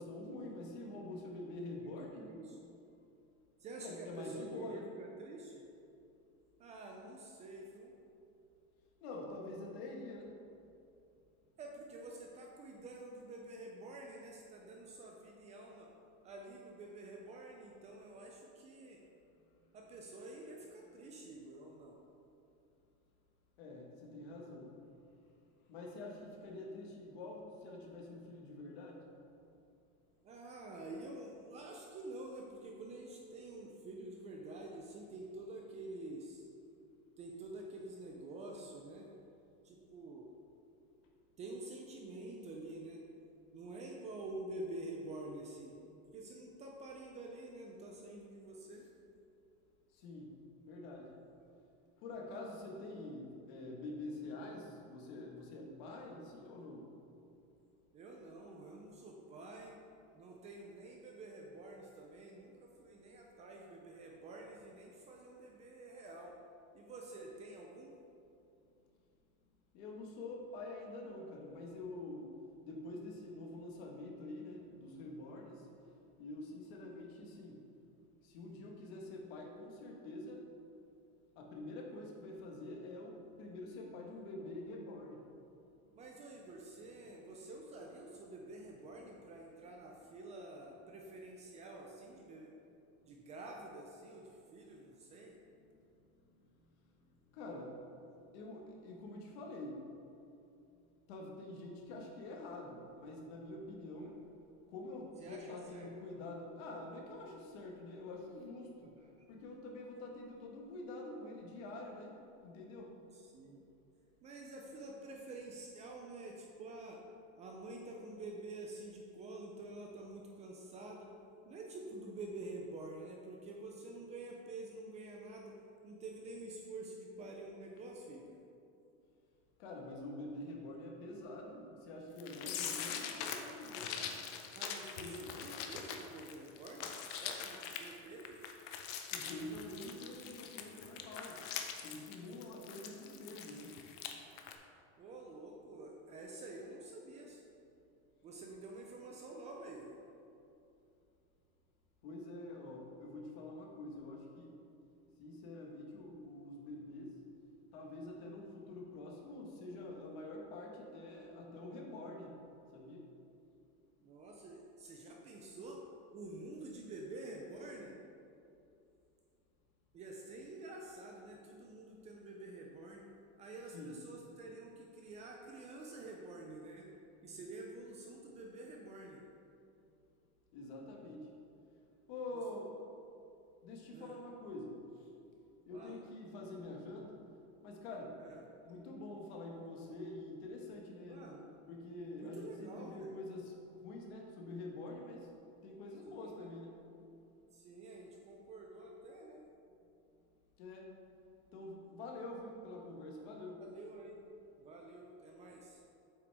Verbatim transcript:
ruim, mas se roubou seu bebê reborn, você acha que é mais de boa e fica triste? Ah, não sei, viu? Não, talvez até iria. É porque você está cuidando do bebê reborn, né? Você está dando sua vida e alma ali no bebê reborn, então eu acho que a pessoa iria ficar triste, Igor, ou não? É, você tem razão. Mas você acha que ficaria triste igual se ela tivesse um filho de verdade? Ah, eu acho que não, né? Porque quando a gente tem um filho de verdade, assim, tem todo aqueles... Tem todos aqueles negócios, né? Tipo... Tem um sentimento ali, né? Não é igual o bebê reborn, assim. Porque você não tá parindo ali, né? Não tá saindo de você. Sim, verdade. Por acaso você tem é, bebês reais? Você, você é pai, assim, ou não? Eu não, eu não sou pai, não tenho nem bebê reborns também, nunca fui nem atrás de bebê reborns e nem de fazer um bebê real. E você, tem algum? Eu não sou pai ainda não, cara, mas eu, depois desse novo lançamento aí, né, dos reborns, eu sinceramente, assim, se um dia eu quiser ser pai, com certeza, a primeira coisa que vai fazer é o primeiro ser pai de um bebê reborn. Mas, ô Igor, você, você usaria o seu bebê reborn para entrar na fila preferencial, assim, de, bebê, de grávida, assim, ou de filho, não sei? Cara, eu, eu como eu te falei, tá, tem gente que acha que é errado, mas na minha opinião, como eu você acha certo? Cuidado, ah, não é que eu acho certo, né? Eu acho justo, porque eu também vou estar tendo todo o cuidado com ele diário, né? Entendeu? Sim. Mas a fila preferencial, né? Tipo, a, a mãe tá com o bebê assim de colo, então ela tá muito cansada. Não é tipo do bebê reborn, né? Porque você não ganha peso, não ganha nada, não teve nenhum esforço de parir um negócio, filho. Cara, mas o bebê reborn é pesado. Você acha que é bom? Ô, louco, essa aí eu não sabia. Você me deu uma informação nova aí. Pois é, ó, eu vou te falar uma coisa. Eu acho que, sinceramente, o, os bebês, talvez até no futuro próximo, seja a maior parte até, até o reborn, sabia? Nossa, você já pensou o mundo de bebê reborn? Ia ser engraçado, né? Todo mundo tendo bebê reborn. Aí as Sim. pessoas teriam que criar a criança reborn, né? E seria a evolução do bebê reborn. Exatamente. Ô, deixa eu te falar uma coisa. Eu ah. tenho que fazer minha janta, mas cara, é. muito bom falar aí com você e interessante, né? Ah, porque a gente sempre vê coisas ruins, né? Sobre o reborn, mas tem coisas boas também, né? Sim, a gente concordou até, né? É, então valeu viu, pela conversa, valeu. Valeu aí, valeu, até mais.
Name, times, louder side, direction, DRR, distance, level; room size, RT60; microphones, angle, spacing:
voice 1, 0.0-2.3 3.8-4.9 9.0-10.3 23.6-24.7 25.7-29.1 49.9-50.3 50.6-51.1 52.0-56.9 69.7-72.3 72.6-75.7 76.2-77.6 78.2-80.5 81.3-85.2 97.3-97.8 98.3-99.9 101.1-104.2 104.7-108.7 109.3-113.0 129.6-134.2 135.0-135.2 139.1-141.4 141.8-143.8 152.0-154.6 155.2-157.2 157.7-162.4 162.7-163.1 173.7-174.0 180.5-181.3 182.1-182.8 183.6-185.1 185.7-187.1 187.6-188.2 188.6-191.2 191.7-193.5 193.8-195.3 195.6-196.7 200.6-200.9 201.5-203.6, left 2 dB, 65° left, 0 dB, 1.4 m, -46 dB
voice 2, 1.7-2.6 3.6-5.7 6.6-7.9 11.6-15.9 16.2-19.0 19.7-22.0 30.2-36.5 37.2-39.1 39.6-40.3 41.4-43.0 43.5-45.8 46.1-48.9 57.9-59.8 60.1-66.4 66.7-67.9 85.9-92.5 93.1-95.4 104.0-104.1 105.2-105.9 108.8-109.1 113.1-113.6 114.2-117.0 117.3-121.1 121.5-125.6 125.8-128.4 134.5-138.4 145.0-147.4 148.2-150.0 164.0-165.8 166.1-168.0 169.9-173.1 173.4-176.9 177.2-179.2 182.3-182.4 183.9-184.2 185.7-186.0 188.2-188.4 191.1-191.5 192.1-193.2 196.1-196.5 197.5-199.4 203.6-204.2 204.6-205.8, right 2 dB, 20° right, 0 dB, 0.3 m, -49 dB
Lemon Squeeze Squishy Fruit, 132.2-144.1 144.4-144.6, left 8 dB, 50° left, 0.6 m, -43 dB
8.0 x 5.7 x 3.4 m, 2.6 s
cardioid pair, 170°, 34 cm